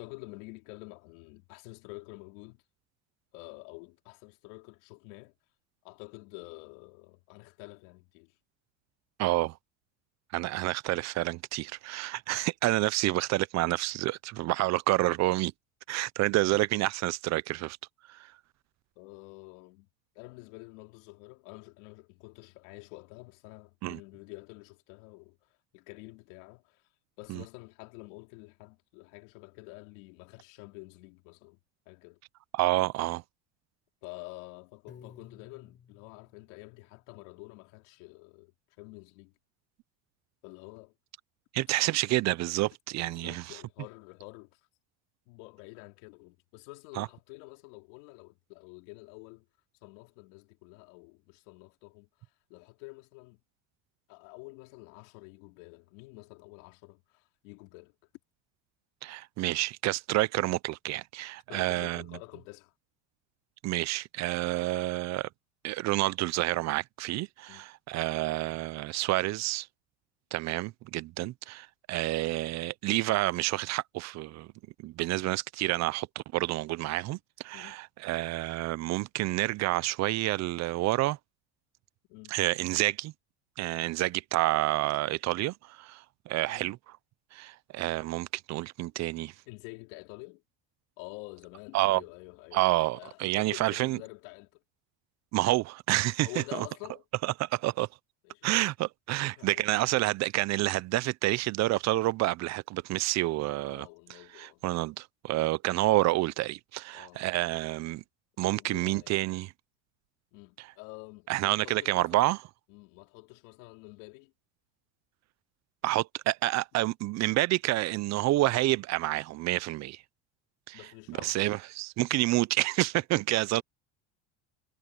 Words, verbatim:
أعتقد لما نيجي نتكلم عن أحسن سترايكر موجود، آه، أو أحسن سترايكر شفناه، أعتقد آه، هنختلف يعني كتير. اه، انا هنختلف فعلا كتير. انا نفسي بختلف مع نفسي دلوقتي بحاول اقرر هو مين. طب انت بالنسبه لك مين احسن سترايكر شفته؟ آه، أنا بالنسبة لي رونالدو الظاهرة. أنا مش أنا مش ما كنتش عايش وقتها، بس أنا من امم الفيديوهات اللي شفتها والكارير بتاعه. بس امم مثلا حد لما قلت لحد حاجة شبه كده قال لي ما خدش الشامبيونز ليج مثلا، حاجة كده. اه اه ف... فك- فكنت دايما اللي هو عارف انت يا ابني حتى مارادونا ما خدش شامبيونز ليج. فاللي هو هي بتحسبش كده بالظبط يعني. بالظبط يعني حوار حوار ب- بعيد عن كده. بس مثلا لو اه حطينا مثلا لو قلنا لو لو جينا الاول صنفنا الناس دي كلها او مش صنفتهم. لو حطينا مثلا أ- اول مثلا عشرة يجوا في بالك مين؟ مثلا اول عشرة يجوا في بالك. ماشي، كسترايكر مطلق يعني. سترايكر آه مطلق رقم تسعة. ماشي. آه رونالدو الظاهره معاك فيه. م- آه سواريز تمام جدا. آه ليفا مش واخد حقه في بالنسبه لناس كتير، انا هحطه برضه موجود معاهم. م- آه ممكن نرجع شويه لورا. م- آه انزاجي. آه انزاجي بتاع ايطاليا. آه م. حلو. آه ممكن نقول مين تاني؟ انزاجي بتاع ايطاليا. اه زمان، اه ايوه ايوه ايوه ايوه اه آه، يعني في انزاجي ألفين. المدرب بتاع انتر. ما هو هو ده اصلا. ماشي ماشي ماشي. ده كان اصلا الهد... كان الهداف التاريخي لدوري ابطال اوروبا قبل حقبه ميسي و... اه ورونالدو اه. ورونالدو. وكان هو وراؤول تقريبا. اه آم، ممكن مين و تاني؟ مم. آم، احنا ما قلنا كده تحطش كام؟ مثلا. اربعه. مم، ما تحطش مثلا مبابي. احط أ- أ- أ- من بابي كأنه هو هيبقى معاهم مية في المية. بس مش معاهم بس إيه، خالص. بس ممكن يموت يعني كده.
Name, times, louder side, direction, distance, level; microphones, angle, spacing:
voice 1, 0.0-2.6 3.3-5.3 5.8-8.3 19.0-19.9 20.1-26.8 27.2-31.6 31.9-32.2 34.0-38.5 38.8-39.3 40.4-40.9 41.7-41.9 43.1-44.6 45.3-49.4 49.8-53.4 54.1-58.0 61.5-62.7 67.5-67.7 71.2-71.3 77.5-77.8 82.1-82.4 86.5-86.7 89.5-90.4 91.0-92.6 92.9-94.6 96.2-97.0 98.2-98.5 99.2-100.0 103.6-104.6 106.9-107.3 108.4-109.1 110.3-112.2 112.7-114.3 120.7-121.6, left 26 dB, 75° left, 4.3 m, -48 dB
voice 2, 9.2-9.6 10.3-15.5 15.9-17.8 18.1-18.2 23.8-24.0 27.3-27.4 32.5-33.2 41.5-43.4 47.0-47.1 59.0-62.0 63.6-65.3 65.6-69.7 70.3-74.5 74.8-81.2 82.3-83.1 83.6-86.8 87.3-89.3 91.7-92.0 92.5-94.0 95.3-96.7 97.2-97.9 98.4-103.9 104.4-108.0 108.4-109.5 111.3-112.4 115.8-120.0 120.7-120.8 121.1-123.6, right 18 dB, 45° right, 0.6 m, -29 dB
Piano, 34.9-37.1, left 7 dB, 30° left, 7.6 m, -55 dB
supercardioid pair, 120°, 38 cm